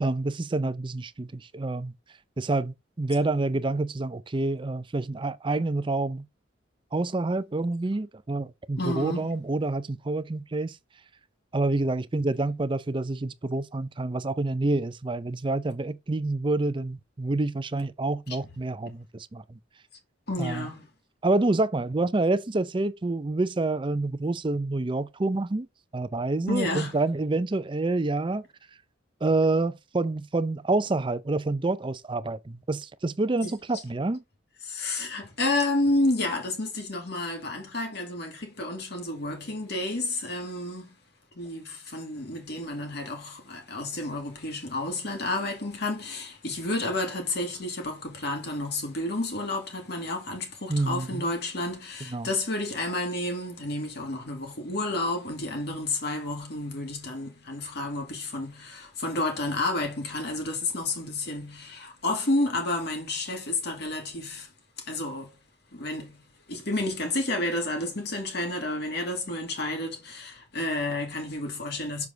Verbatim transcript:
Ähm, das ist dann halt ein bisschen schwierig. Ähm, deshalb wäre dann der Gedanke zu sagen, okay, äh, vielleicht einen eigenen Raum außerhalb irgendwie, äh, einen mhm. Büroraum oder halt so ein Coworking Place. Aber wie gesagt, ich bin sehr dankbar dafür, dass ich ins Büro fahren kann, was auch in der Nähe ist, weil wenn es weiter weg liegen würde, dann würde ich wahrscheinlich auch noch mehr Homeoffice machen. Ja. Ähm, aber du, sag mal, du hast mir letztens erzählt, du willst ja eine große New York-Tour machen, äh, Reise ja. und dann eventuell ja äh, von, von außerhalb oder von dort aus arbeiten. Das, das würde dann so klappen, ja? Ähm, ja, das müsste ich nochmal beantragen. Also man kriegt bei uns schon so Working Days, ähm, die von, mit denen man dann halt auch aus dem europäischen Ausland arbeiten kann. Ich würde aber tatsächlich, ich habe auch geplant, dann noch so Bildungsurlaub, da hat man ja auch Anspruch drauf mhm. in Deutschland. Genau. Das würde ich einmal nehmen, dann nehme ich auch noch eine Woche Urlaub und die anderen zwei Wochen würde ich dann anfragen, ob ich von, von dort dann arbeiten kann. Also das ist noch so ein bisschen offen, aber mein Chef ist da relativ, also wenn, ich bin mir nicht ganz sicher, wer das alles mitzuentscheiden hat, aber wenn er das nur entscheidet, Äh, kann ich mir gut vorstellen, dass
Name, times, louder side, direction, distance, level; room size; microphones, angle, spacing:
voice 1, 0.0-1.9 2.4-6.2 6.9-10.8 11.5-19.6 20.4-20.7 21.2-25.7 25.9-28.4 29.2-34.2 50.7-51.2 52.1-52.3, right 2 dB, 25° right, 0.5 m, -27 dB
voice 2, 8.8-9.3 20.3-20.9 26.5-27.0 33.4-33.5 34.6-40.9 41.4-64.5 64.8-65.4 65.7-72.1, left 2 dB, 55° left, 2.2 m, -30 dB
7.1 x 4.7 x 3.8 m
head